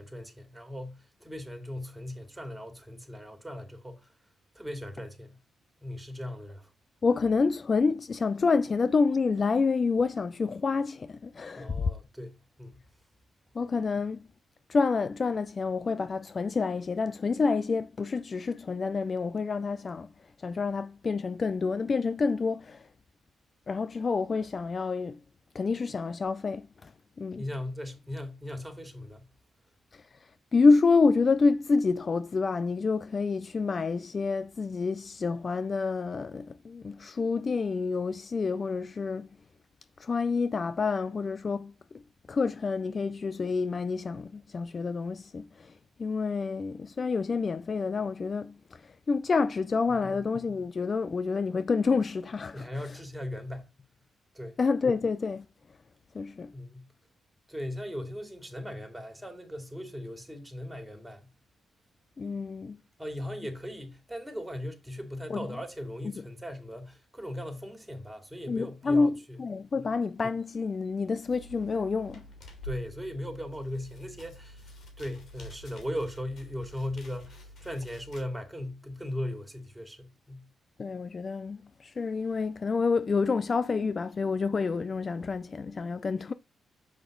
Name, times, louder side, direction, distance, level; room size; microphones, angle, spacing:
voice 1, 0.0-4.1 4.5-5.4 5.8-6.7 11.6-12.8 27.4-29.3 49.9-50.2 52.5-53.7 54.3-54.6 56.5-56.9 57.5-61.3 63.0-69.4 72.6-74.7 75.0-80.5, left 1 dB, 10° right, 2.8 m, -38 dB
voice 2, 7.0-11.9 13.5-14.2 14.7-20.1 20.4-22.9 23.7-25.2 25.5-26.9 27.2-27.4 29.9-30.0 30.5-39.3 40.0-41.7 42.3-45.7 46.0-52.7 54.6-55.5 56.1-56.5 62.2-62.8 65.3-65.6 66.1-66.2 68.5-72.3 80.8-86.3, left 4 dB, 45° left, 0.5 m, -28 dB
sound 1, 71.2-78.2, equal, 65° left, 3.1 m, -48 dB
7.3 x 5.5 x 3.8 m
supercardioid pair, 60°, 0 cm